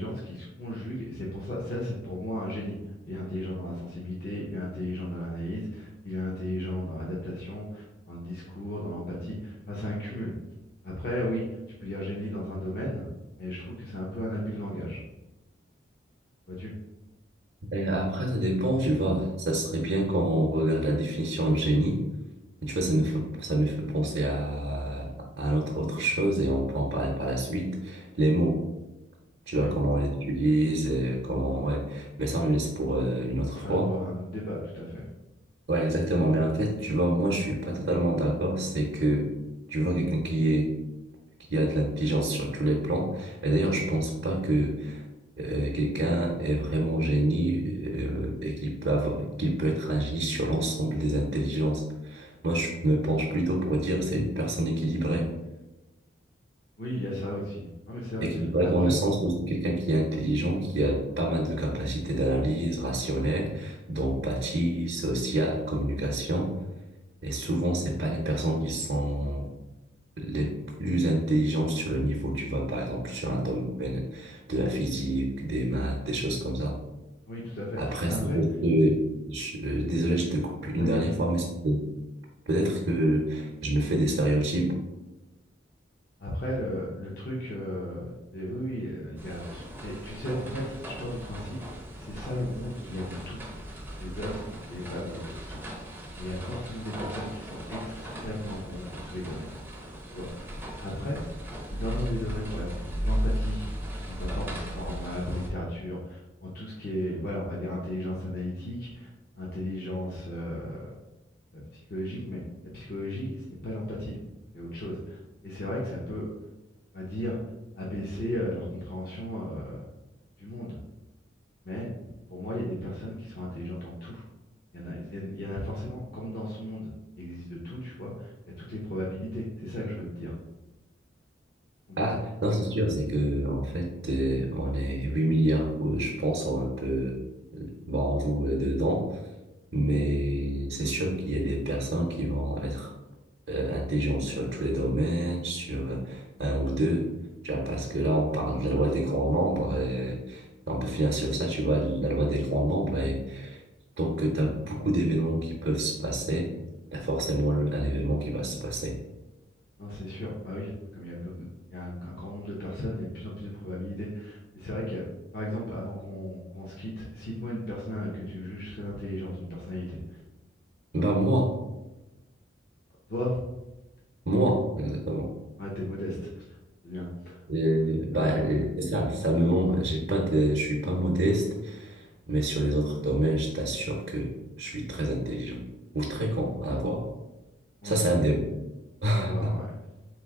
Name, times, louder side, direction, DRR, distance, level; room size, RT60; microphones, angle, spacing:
voice 1, 0.0-10.3 10.8-13.1 13.4-15.0 16.5-16.7 29.6-29.7 33.5-35.1 56.8-59.0 77.3-78.4 80.8-81.1 86.2-91.6 91.9-93.5 94.0-95.7 96.2-99.5 100.1-100.5 100.8-101.4 101.7-103.7 104.1-109.1 109.4-110.9 111.5-114.2 114.5-115.2 115.4-116.2 116.9-119.8 120.4-120.8 121.6-121.9 122.3-124.2 124.7-126.9 127.2-130.4 131.9-132.1 159.8-165.0 165.3-170.2 173.1-173.4 175.6-176.6 176.8-177.4 178.1-178.5 187.8-188.1 189.1-189.7, left 1 dB, 50° left, -5 dB, 0.7 m, -35 dB
voice 2, 17.7-22.0 22.6-28.6 29.5-33.9 35.7-39.3 39.7-40.7 41.5-45.0 45.4-55.3 58.2-66.5 67.2-69.5 70.2-70.5 70.8-76.8 77.8-79.0 79.3-81.9 82.5-84.7 132.0-139.2 139.7-142.9 143.5-147.0 147.4-153.6 154.0-156.5 156.9-159.0 170.9-171.5 174.3-175.3 177.5-184.3 184.6-185.6 185.9-187.0 187.8-188.5 189.0-189.5, right 1 dB, 55° right, -2 dB, 0.6 m, -27 dB
sound 1, 89.2-105.5, equal, 10° right, 0.5 m, -36 dB
4.0 x 3.1 x 3.6 m, 1.0 s
head